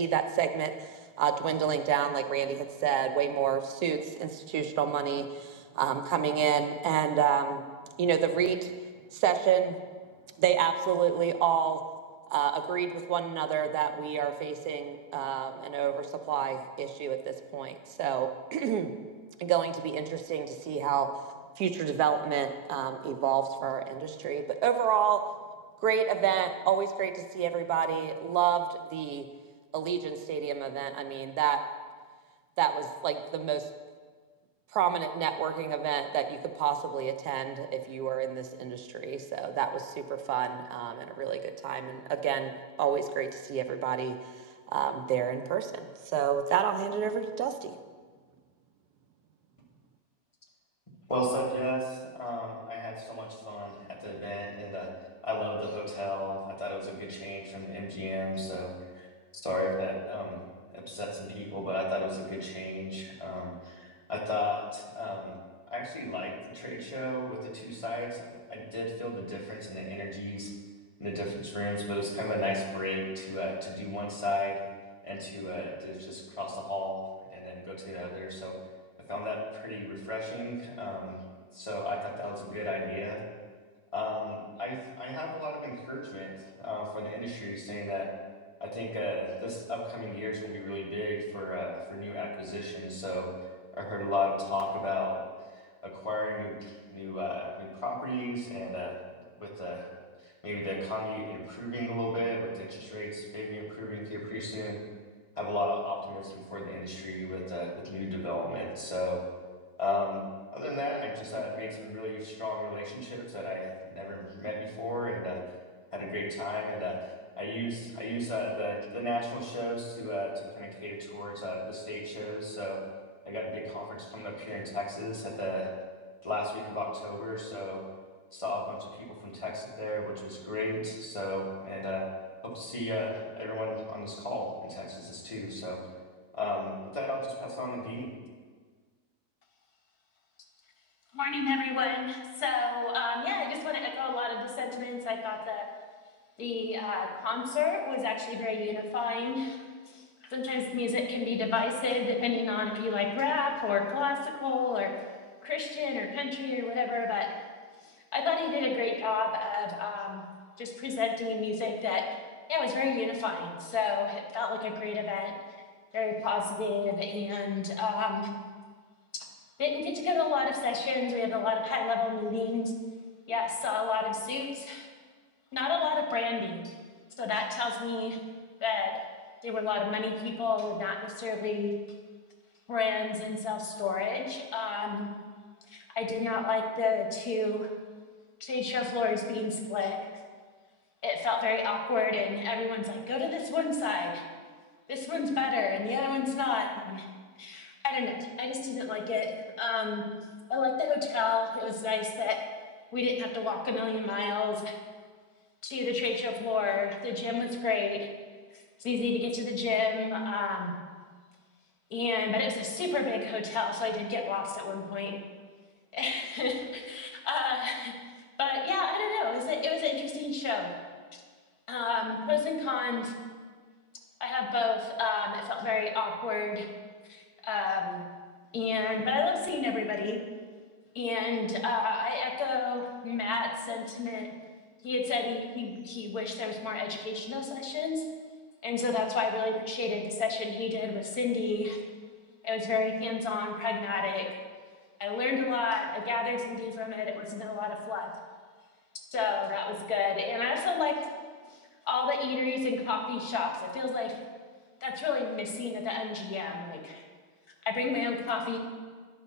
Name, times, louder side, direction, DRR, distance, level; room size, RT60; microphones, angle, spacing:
voice 1, 0.0-7.6 8.0-8.7 9.1-9.8 10.4-11.8 12.3-18.9 19.4-21.1 21.6-25.2 25.8-29.2 29.7-31.6 32.6-33.6 34.7-42.5 42.8-44.2 44.7-47.7, right 9 dB, 85° right, 9 dB, 1.1 m, -29 dB
voice 2, 51.1-54.9 55.2-59.1 59.4-60.4 60.7-65.4 65.7-70.5 71.0-74.6 75.0-77.0 77.3-78.5 79.1-81.2 81.5-83.2 83.9-88.1 88.6-93.3 93.8-95.2 95.5-99.0 99.4-99.9 100.2-104.8 105.4-109.2 109.8-110.2 110.5-115.4 115.9-117.1 117.4-122.8 123.2-125.8 126.2-127.8 128.3-132.1 132.4-135.8 136.3-138.1, left 1 dB, 25° left, -2 dB, 1.0 m, -35 dB
voice 3, 141.1-145.6 146.4-150.0 150.3-154.9 155.4-157.3 158.1-160.2 160.6-162.0 162.5-165.3 165.9-168.3 169.6-172.7 173.3-174.9 175.5-176.7 177.2-178.2 178.6-178.9 179.4-181.7 182.7-185.1 185.7-187.7 188.4-190.1 191.0-194.2 194.9-197.1 197.4-200.0 200.5-202.4 202.9-204.8 205.6-208.1 208.8-210.7 211.9-215.2 215.9-217.9 218.4-220.7 221.7-223.1 224.2-226.7 227.1-228.0 228.5-230.2 230.9-234.3 234.8-238.0 238.6-241.8 242.4-244.3 245.0-248.1 249.1-250.9 251.5-251.6 251.9-254.2 254.8-257.0 257.6-258.6, left 4 dB, 70° left, 2 dB, 1.5 m, -30 dB
10.0 x 5.5 x 4.0 m, 1.5 s
omnidirectional pair, 1.7 m